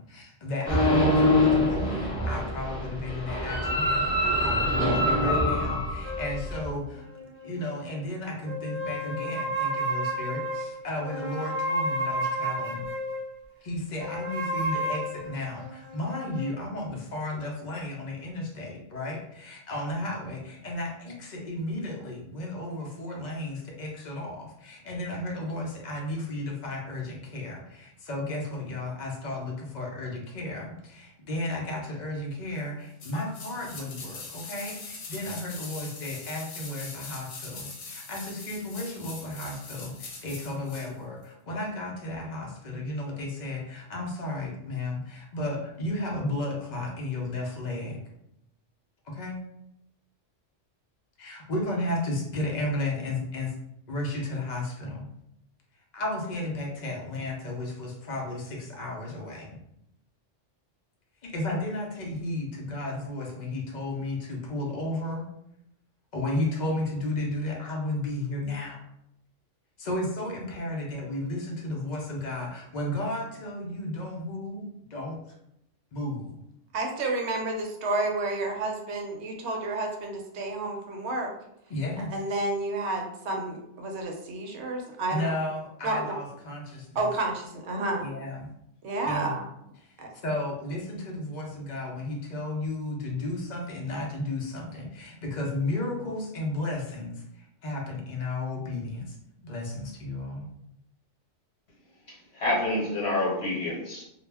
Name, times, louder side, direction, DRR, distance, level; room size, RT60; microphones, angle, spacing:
voice 1, 0.0-7.1 7.4-12.8 13.6-48.0 49.0-49.4 51.2-53.5 53.9-55.1 55.9-59.6 61.2-65.3 66.1-68.9 69.8-75.2 75.9-76.3 81.7-82.2 85.1-87.1 88.0-88.5 89.0-89.4 89.8-90.0 90.2-99.2 99.4-100.5, left 1 dB, 50° left, -1 dB, 0.6 m, -33 dB
sound 1, 0.6-6.7, left 1 dB, 5° right, 0.8 m, -24 dB
sound 2, 6.0-8.1 8.4-13.3 14.0-16.6, right 1 dB, 45° right, 0.6 m, -32 dB
sound 3, 33.0-40.9 41.2-41.3, left 4 dB, 80° left, 0.9 m, -42 dB
voice 2, 76.7-81.3 82.1-85.3 85.8-86.1 87.0-88.1 88.8-89.5 90.0-90.1, right 2 dB, 70° right, 1 dB, 0.9 m, -30 dB
voice 3, 102.1-104.0, left 2 dB, 65° left, -5 dB, 1.1 m, -28 dB
2.3 x 2.1 x 3.3 m, 0.79 s
omnidirectional pair, 1.2 m